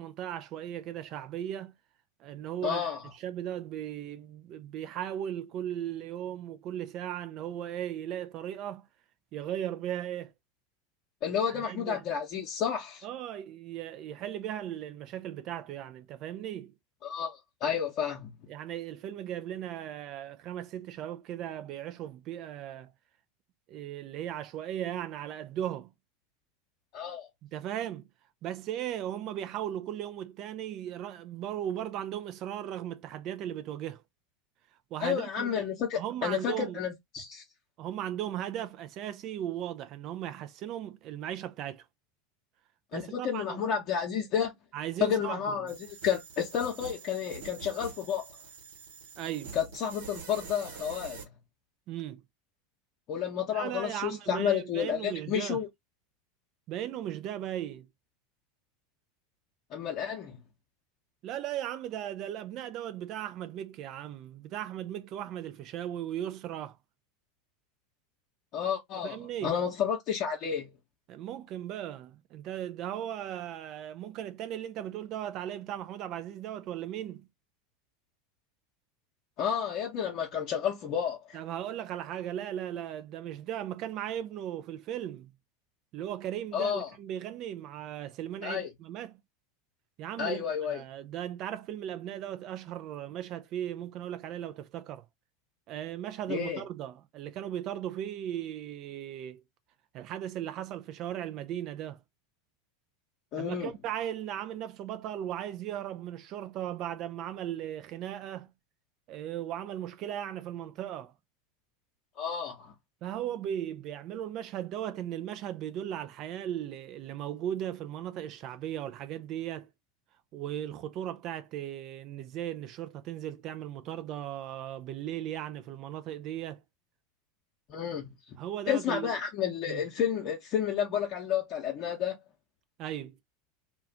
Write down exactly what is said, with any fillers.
منطقة عشوائية كده شعبية، ان هو اه الشاب دوت بي بيحاول كل يوم وكل ساعة ان هو ايه يلاقي طريقة يغير بيها ايه، اللي هو ده محمود عبد يحل العزيز صح؟ اه ي- يحل بيها المشاكل بتاعته، يعني انت فاهمني. اه ايوه فاهم. يعني الفيلم جايب لنا خمس ست شباب كده بيعيشوا في بيئة اللي هي عشوائية يعني على قدهم، اه انت فاهم. بس ايه هم بيحاولوا كل يوم والتاني ر- بر- وبرضه عندهم اصرار رغم التحديات اللي بتواجههم ايوه يا عم، وهدفهم. انا فاكر هم انا فاكر عندهم انا هم عندهم هدف اساسي وواضح ان هم يحسنوا المعيشة بتاعتهم، انا بس فاكر ان طبعا محمود عبد العزيز ده، عايزين فاكر ان محمود عبد صبر. العزيز كان استنى طيب، كان كان شغال في بق، ايوه. كانت صاحبة البار ده خوال. امم. ولما لا طبعا لا قناة يا عم، السويس اتعملت باين- باينه مش والاجانب ده، مشوا. باينه مش ده باين. اما الان لا لا يا عم، ده ده الابناء دوت بتاع احمد مكي يا عم، بتاع احمد مكي واحمد الفيشاوي ويسرى. اه اه انا فاهمني. ما اتفرجتش عليه. ممكن بقى انت ده هو، ممكن التاني اللي انت بتقول دوت عليه بتاع محمود عبد العزيز دوت ولا مين؟ اه يا ابني لما كان شغال في بار. طب هقول لك على حاجه، لا لا لا ده مش ده، ما كان معاه ابنه في الفيلم اللي هو كريم ده اللي اه كان بيغني مع سليمان عيد ايوه لما مات. يا عم لا، ايوه ايوه ايوه. ده, ده انت عارف فيلم الابناء دوت اشهر مشهد فيه ممكن اقول لك عليه لو تفتكر. آه، مشهد ايه المطاردة اللي كانوا بيطاردوا فيه الحدث اللي حصل في شوارع المدينة ده، لما كان في امم عيل عامل نفسه بطل وعايز يهرب من الشرطة بعد ما عمل خناقة، آه، وعمل مشكلة يعني في المنطقة. اه فهو بي بيعملوا المشهد دوت ان المشهد بيدل على الحياة اللي اللي موجودة في المناطق الشعبية والحاجات ديت، والخطورة بتاعت آه، ان ازاي ان الشرطة تنزل تعمل مطاردة بالليل يعني في المناطق ديت. امم هو دوت اسمع بقى يا ال... عم، ال- مم. الفيلم الفيلم اللي انا بقول لك عليه اللي هو بتاع الابناء ده، ايوه.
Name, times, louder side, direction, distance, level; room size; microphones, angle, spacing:
voice 1, 0.0-1.7 2.2-8.9 9.3-10.3 11.6-12.0 13.0-16.7 18.5-22.9 23.7-25.9 27.4-28.1 28.4-34.0 34.9-35.7 35.9-36.8 37.8-41.8 42.9-43.6 44.7-45.5 49.2-49.6 51.9-52.2 53.5-55.6 56.7-57.9 61.2-66.8 69.0-69.5 71.1-77.3 81.3-85.3 85.9-89.2 90.0-90.5 90.7-95.1 95.7-99.4 99.9-102.0 103.4-108.5 109.1-111.1 113.0-119.7 120.3-126.6 128.4-129.1 129.7-129.8 132.8-133.2, right 11 dB, 50° right, 0.4 m, -37 dB
voice 2, 2.6-3.0 11.2-13.0 17.0-18.3 26.9-27.3 35.0-37.4 42.9-44.5 45.0-45.7 46.0-48.2 49.5-51.2 53.1-55.7 59.7-60.4 68.5-69.2 69.4-70.7 79.4-81.4 86.5-86.9 88.4-88.7 90.2-90.8 96.3-96.6 103.3-103.7 112.2-112.7 127.7-128.4 128.7-132.2, left 8 dB, 50° left, 0.7 m, -31 dB
sound 1, 45.7-51.2, right 6 dB, 70° right, 0.9 m, -46 dB
2.4 x 2.2 x 3.6 m
hypercardioid pair, 85°, 0 cm